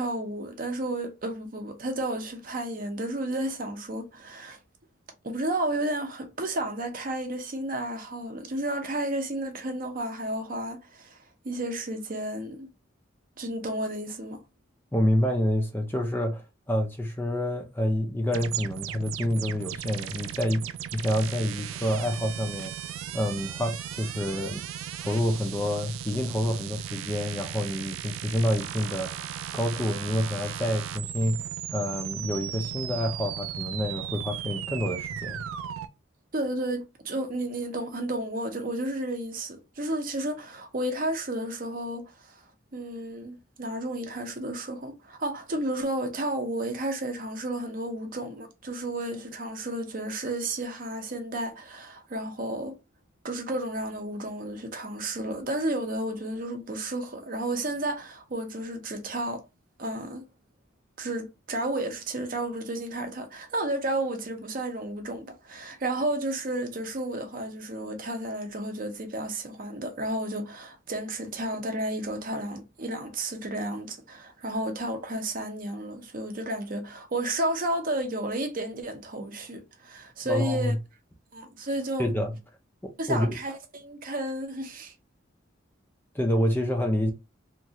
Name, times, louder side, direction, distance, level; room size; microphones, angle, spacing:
voice 1, 0.0-4.6 5.2-12.7 13.4-14.4 36.3-42.4 42.7-52.7 53.2-59.4 59.8-60.2 61.0-80.7 81.3-82.1 83.0-84.9, right 1 dB, 45° right, 0.6 m, -32 dB
voice 2, 14.9-22.7 23.1-24.6 25.0-29.1 29.5-35.4 80.2-80.8 82.0-82.4 82.8-83.4 86.1-87.1, left 1 dB, 10° left, 0.4 m, -28 dB
sound 1, 18.3-35.9, right 10 dB, 90° right, 0.3 m, -36 dB
2.9 x 2.3 x 2.7 m
head